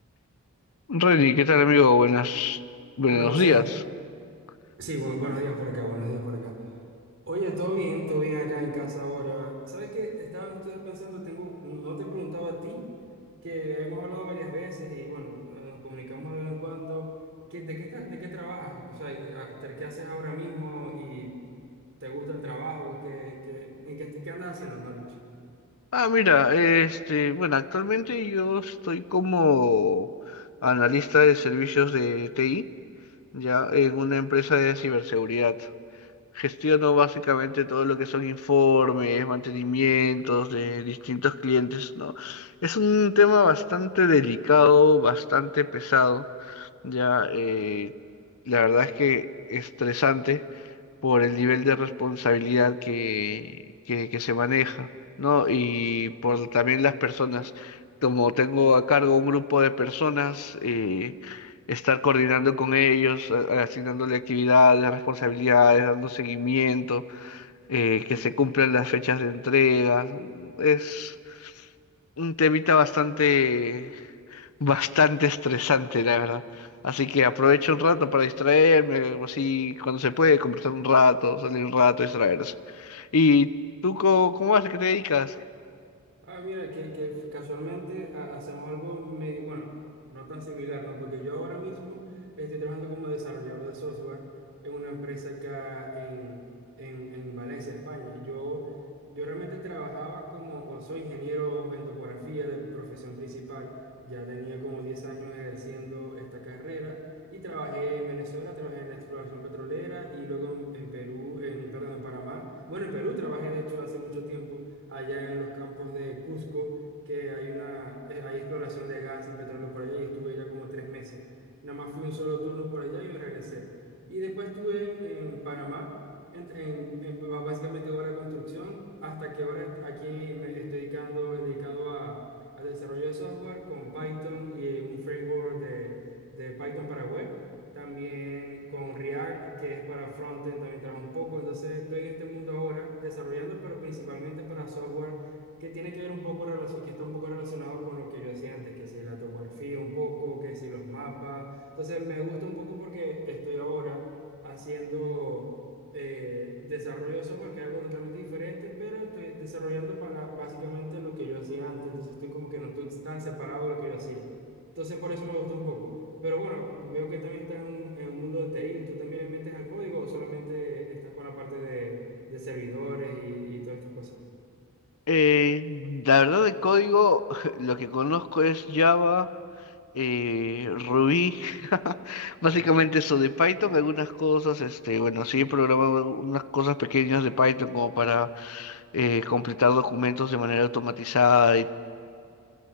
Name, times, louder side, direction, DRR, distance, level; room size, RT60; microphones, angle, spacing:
voice 1, 0.9-2.6 3.0-3.6 25.9-32.6 33.3-35.7 36.4-47.9 48.5-50.4 51.0-53.5 53.9-54.9 55.2-71.1 71.4-71.5 72.2-73.9 74.3-82.5 82.8-83.6 83.8-85.4 175.1-179.3 179.9-191.7, left 5 dB, 80° left, 15 dB, 0.8 m, -23 dB
voice 2, 3.1-3.6 4.8-6.8 7.3-12.9 13.4-17.1 17.4-21.4 22.0-25.0 86.2-89.7 90.1-92.0 92.4-94.2 94.6-96.4 96.8-98.7 99.1-103.7 104.0-107.0 107.3-116.8 117.1-121.2 121.6-123.6 124.1-125.9 126.3-132.2 132.5-136.0 136.3-137.3 137.7-145.2 145.6-151.5 151.8-154.0 154.4-155.5 155.9-164.3 164.8-174.2 182.5-182.7, right 1 dB, 60° right, 2 dB, 4.8 m, -35 dB
29.5 x 25.0 x 7.9 m, 2.3 s
head